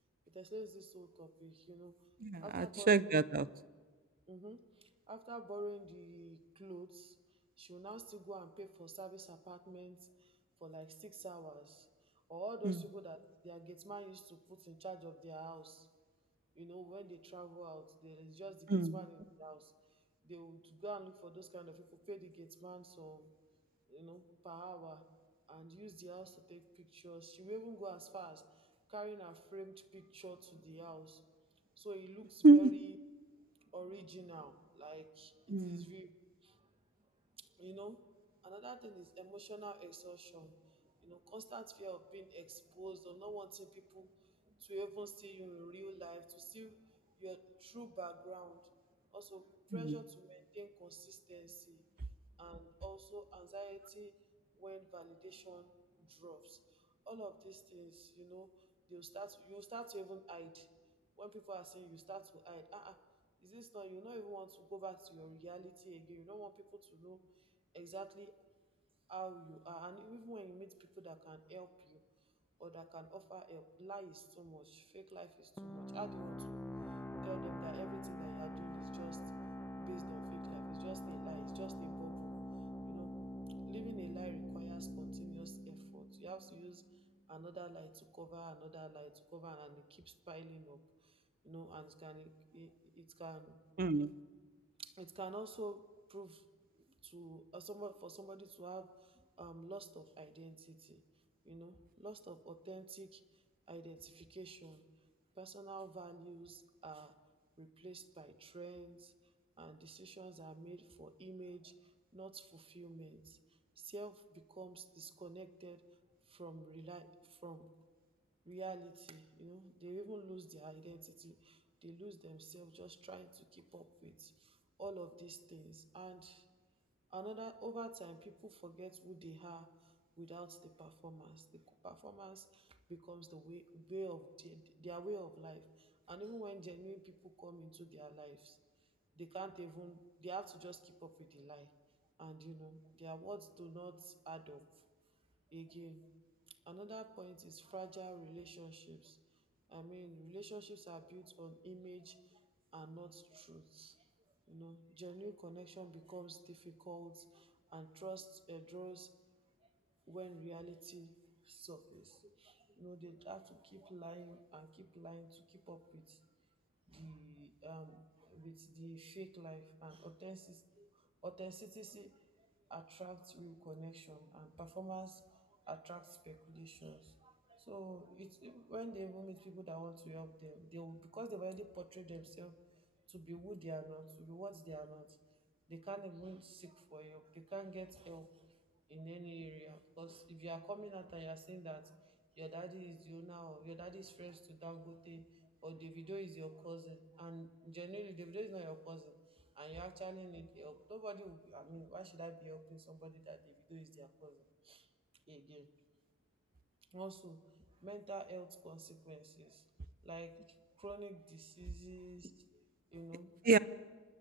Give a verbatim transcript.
it explains this whole topic. You know, Yeah, after I'll check borrowing that out. hmm After borrowing the clothes, she will now still go and pay for service apartment for like six hours. Or all those people that their gate man used to put in charge of their house. You know, when they travel out, there is just the gate man in the house. They would go and look for those kind of people, pay the gate man some, you know, per hour, and use the house to take pictures. She will even go as far as carrying a framed picture to the house. So it looks very original, like it is real. You know, another thing is emotional exhaustion. You know, constant fear of being exposed or not wanting people to even see you in real life, to see your true background. Also, pressure to maintain consistency, and also anxiety when validation drops. All of these things, you know, they'll start. You'll start to even hide when people are saying, you start to hide. Ah, uh is this not? You don't even want to go back to your reality again. You don't want people to know exactly how you are. And even when you meet people that can help you or that can offer help, lie is too much. Fake life is too much. How do you want to tell them that everything that you are doing is just based on fake life? It's just a lie. It's just a bubble. You know, living a lie requires continuous effort. You have to use another lie to cover another lie to cover, and it keeps piling up. You know, and it can it, it can it can also prove to uh, someone for somebody to have um, loss of identity, you know, loss of authentic identification. Personal values are replaced by trends, and decisions are made for image, not fulfillment. Self becomes disconnected from rely from reality. You know, they even lose their identity, they lose themselves just trying to keep up with all of these things. And another, over time people forget who they are without the performance. The performance becomes the way, way of their, their way of life. And even when genuine people come into their lives, they can't even, they have to just keep up with the lie. And you know, their words do not add up again. Another point is fragile relationships. I mean, relationships are built on image and not truth. You know, genuine connection becomes difficult, and trust uh, draws when reality surface. You know, they have to keep lying and keep lying to keep up with the um with the fake life. And authenticity authenticity attracts real connection, and performance attracts speculations. So it's when they even meet people that want to help them, they will, because they've already portrayed themselves to be who they are not, to be what they are not. They can't even seek for help. They can't get help in any area, because if you are coming out and you are saying that your daddy is the owner, or your daddy is friends to Dangote, or Davido is your cousin, and generally Davido is not your cousin, and you actually need help, nobody will be, I mean, why should I be helping somebody that Davido is their cousin again? Also, mental health consequences like chronic diseases, you know, Yeah.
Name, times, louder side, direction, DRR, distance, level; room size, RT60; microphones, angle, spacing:
voice 1, 0.3-1.9 2.4-3.1 4.3-7.1 7.6-10.3 10.6-11.9 12.3-15.9 16.5-19.7 20.2-23.3 23.9-25.0 25.5-31.2 31.8-33.0 33.6-36.1 36.4-36.7 37.4-38.0 38.4-44.1 44.4-48.6 49.1-51.8 52.4-54.1 54.5-55.7 56.0-58.5 58.9-60.7 61.2-63.0 63.4-67.2 67.7-68.3 69.1-72.0 72.6-76.6 76.9-79.2 79.8-82.3 82.9-83.1 83.7-86.8 87.3-93.6 94.8-95.8 96.1-96.4 96.7-101.0 101.4-103.2 103.7-104.9 105.3-107.1 107.6-109.1 109.6-113.4 113.8-115.8 116.3-117.7 118.4-126.4 127.1-138.6 139.2-141.7 142.2-144.6 145.5-146.1 146.7-149.2 149.7-152.4 152.7-154.0 154.5-159.1 159.6-159.7 160.1-161.2 161.4-166.2 166.9-182.6 183.1-185.1 185.7-188.5 188.9-191.9 192.4-195.3 195.6-204.9 205.3-205.7 206.9-207.4 207.8-209.6 210.0-210.4 210.7-212.6 212.9-213.3, right 2 dB, 30° right, 10 dB, 1.4 m, -50 dB
voice 2, 2.2-3.5 12.6-12.8 18.7-19.0 32.4-32.7 35.5-35.9 49.7-50.0 93.8-94.1 213.5-213.6, right 3 dB, 45° right, 19 dB, 0.6 m, -28 dB
sound 1, 75.6-86.9, equal, 10° left, 1.0 m, -46 dB
26.0 x 20.5 x 8.1 m, 1.4 s
head